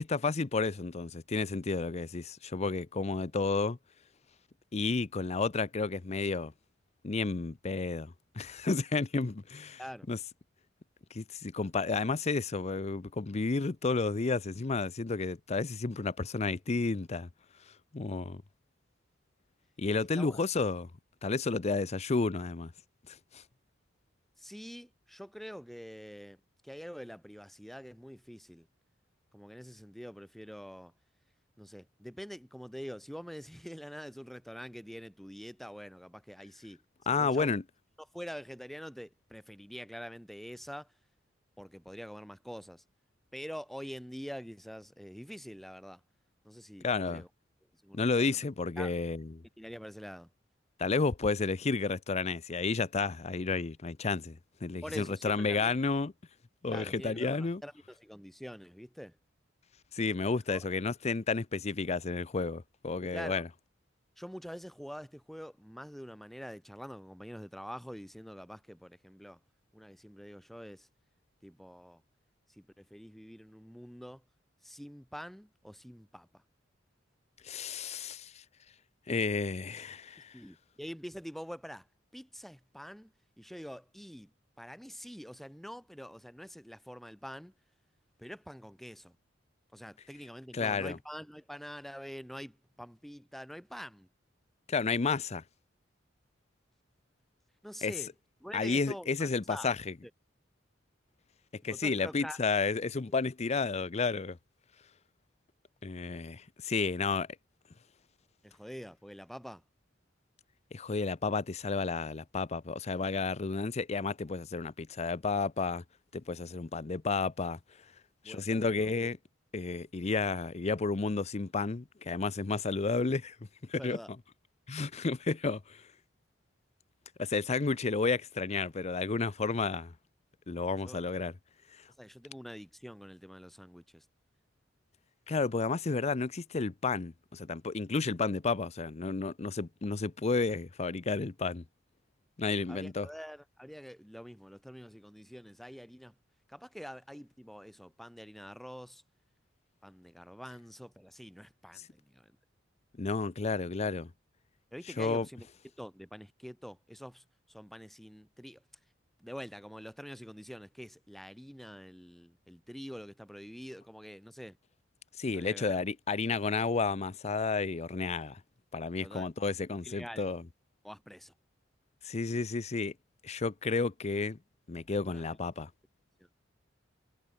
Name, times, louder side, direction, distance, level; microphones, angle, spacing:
voice 1, 0.0-3.8 4.7-6.5 7.0-9.8 10.1-10.2 11.1-17.3 17.9-18.4 19.8-20.9 21.2-22.7 23.1-23.4 37.1-37.6 46.8-47.2 47.9-49.4 50.8-56.1 56.6-57.6 59.9-63.4 77.4-78.4 79.1-80.3 90.5-91.0 94.7-95.4 97.8-97.9 98.5-99.9 101.6-104.4 105.8-107.3 110.7-115.8 116.1-117.6 118.3-119.2 119.5-123.4 123.7-124.0 124.7-125.8 127.2-129.9 130.5-131.3 131.7-131.8 135.3-141.6 142.4-143.1 153.0-154.1 155.0-155.3 165.2-168.4 168.7-170.4 172.0-172.9 173.2-174.4 174.7-175.7, left 4 dB, 35° left, 0.6 m, -31 dB
voice 2, 24.4-28.7 29.3-30.9 31.6-36.8 37.2-37.5 38.0-40.9 41.6-42.8 43.3-46.0 46.4-47.3 47.8-48.4 48.8-48.9 49.6-50.3 54.8-55.7 56.7-59.2 60.5-60.7 63.1-63.4 64.2-69.4 69.7-70.9 71.4-72.0 72.5-74.2 74.6-76.4 80.3-81.9 82.1-83.1 83.4-87.5 88.2-89.2 89.7-94.1 97.6-98.1 98.4-99.7 101.6-102.4 108.4-109.6 118.2-118.9 123.7-124.1 130.8-131.0 132.0-134.1 142.7-146.2 146.5-149.0 149.8-152.4 154.7-155.5 155.8-158.6 159.2-164.6 165.3-165.8 169.0-169.3 169.8-170.3 170.8-171.3 175.0-175.2 176.2-176.3, equal, ahead, 1.9 m, -46 dB
head